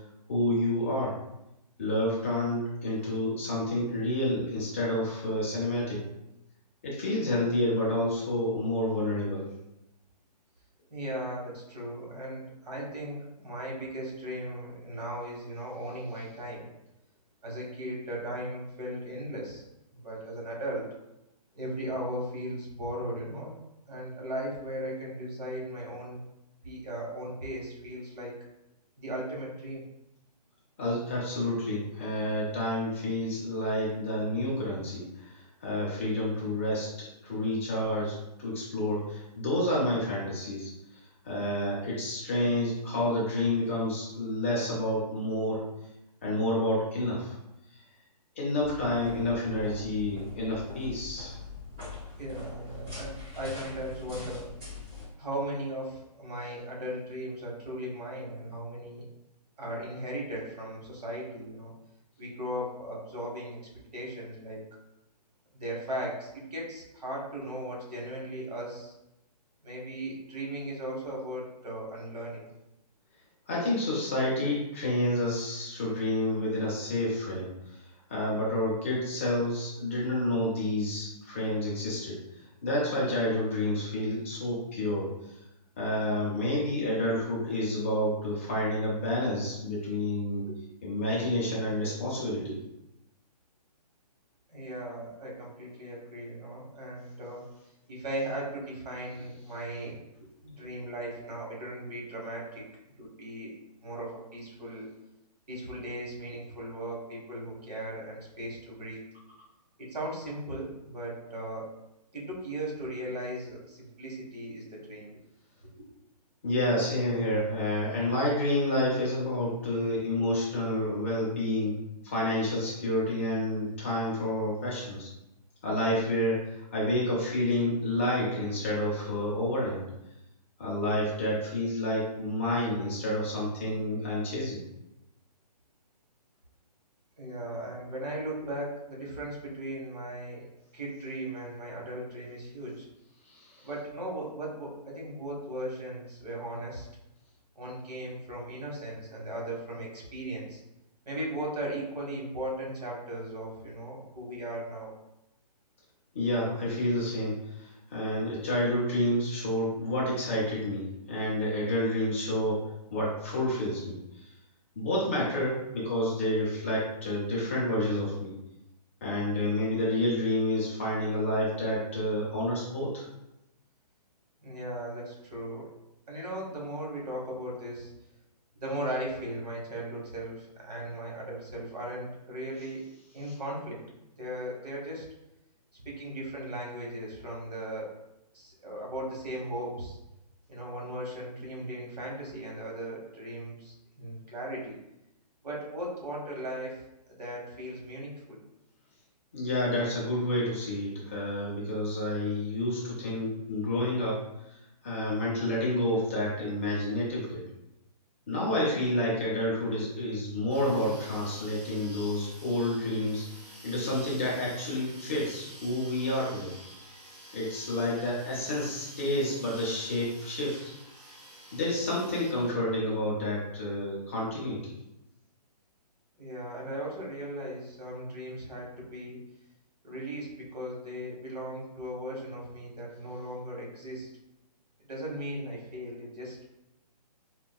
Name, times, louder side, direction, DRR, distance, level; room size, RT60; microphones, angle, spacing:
voice 1, 0.3-1.2 1.8-6.0 6.8-9.4 30.8-36.9 37.2-40.7 41.2-45.6 46.2-47.3 48.4-51.3 73.5-77.5 78.1-82.2 82.6-85.1 85.8-90.4 90.8-92.5 116.4-121.8 122.0-125.1 125.6-129.9 130.6-134.6 143.3-143.7 156.1-164.0 164.8-168.3 169.0-173.1 199.3-204.2 204.8-207.4 208.3-213.2 213.6-216.5 217.3-220.7 221.5-224.7, left 1 dB, 20° left, -5 dB, 0.5 m, -29 dB
voice 2, 10.9-16.6 17.4-19.6 19.9-20.9 21.5-23.6 23.9-26.2 26.6-28.4 29.0-29.8 52.2-54.5 55.2-59.0 59.6-61.7 62.2-63.6 63.9-64.6 65.5-68.9 69.6-72.5 90.5-90.6 92.5-92.6 94.5-97.4 97.9-100.0 100.4-102.6 103.0-103.5 103.8-104.9 105.5-109.0 109.8-111.7 112.1-115.1 115.7-115.9 137.2-140.5 140.7-142.9 143.6-146.9 147.5-150.6 151.0-154.9 174.4-175.7 176.1-177.9 178.5-182.8 183.1-183.8 184.2-185.1 185.7-187.9 188.3-190.0 190.5-194.7 195.4-196.8 197.1-198.4 226.2-229.2 229.8-234.1 234.8-236.5, right 1 dB, 70° right, -2 dB, 1.3 m, -37 dB
sound 1, 48.6-55.0, left 3 dB, 15° right, 1.1 m, -42 dB
sound 2, 210.5-222.5, right 1 dB, 50° right, 1.4 m, -49 dB
4.4 x 2.2 x 2.2 m, 0.88 s
hypercardioid pair, 165°, 21 cm